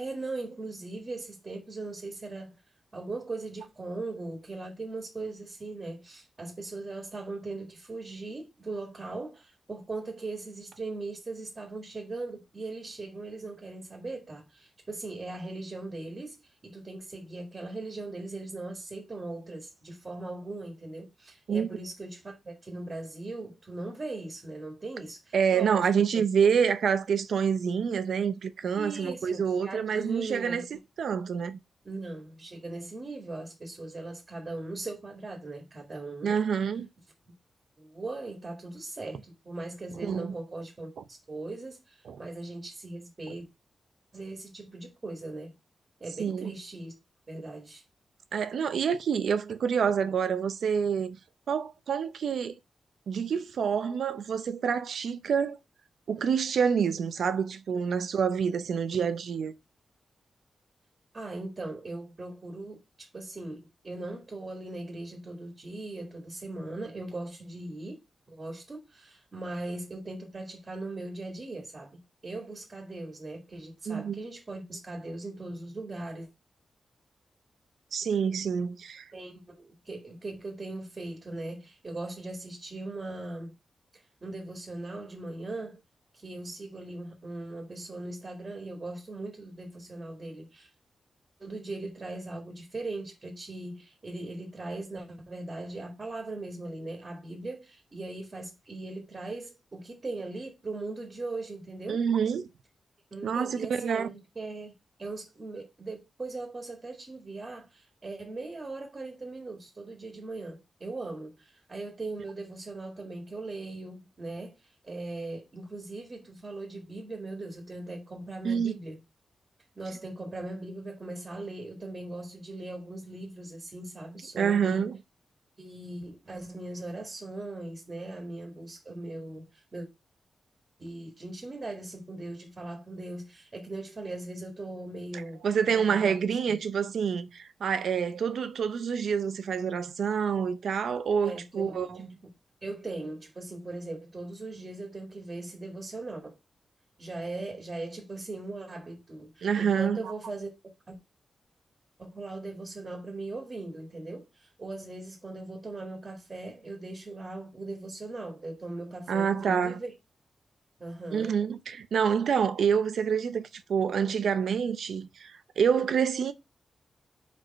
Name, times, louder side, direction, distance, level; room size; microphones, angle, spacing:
voice 1, 0.0-2.6 2.9-16.4 16.6-25.9 26.1-26.2 28.8-30.6 31.8-36.4 37.8-43.5 44.1-45.5 46.0-46.9 47.3-47.8 61.1-68.0 68.3-76.3 79.1-83.5 83.9-85.8 86.1-90.7 91.4-102.0 103.1-104.7 105.0-114.6 114.8-119.0 119.7-124.9 125.6-129.9 130.8-135.4 135.7-136.6 141.2-142.1 142.6-146.4 147.0-150.5 150.9-151.0 152.0-159.9 160.8-161.3, right 2 dB, 30° right, 1.7 m, -39 dB
voice 2, 25.3-30.6 31.0-31.6 36.2-36.9 40.0-40.4 42.1-42.2 46.2-46.5 48.3-51.2 51.5-52.6 53.1-55.6 56.1-59.5 73.9-74.2 77.9-79.1 101.9-102.5 103.2-104.1 118.4-118.7 124.4-125.0 135.4-142.0 149.4-150.1 159.1-159.8 161.1-166.3, right 7 dB, 80° right, 0.7 m, -27 dB
4.8 x 4.3 x 5.2 m
wide cardioid pair, 160°, 0 cm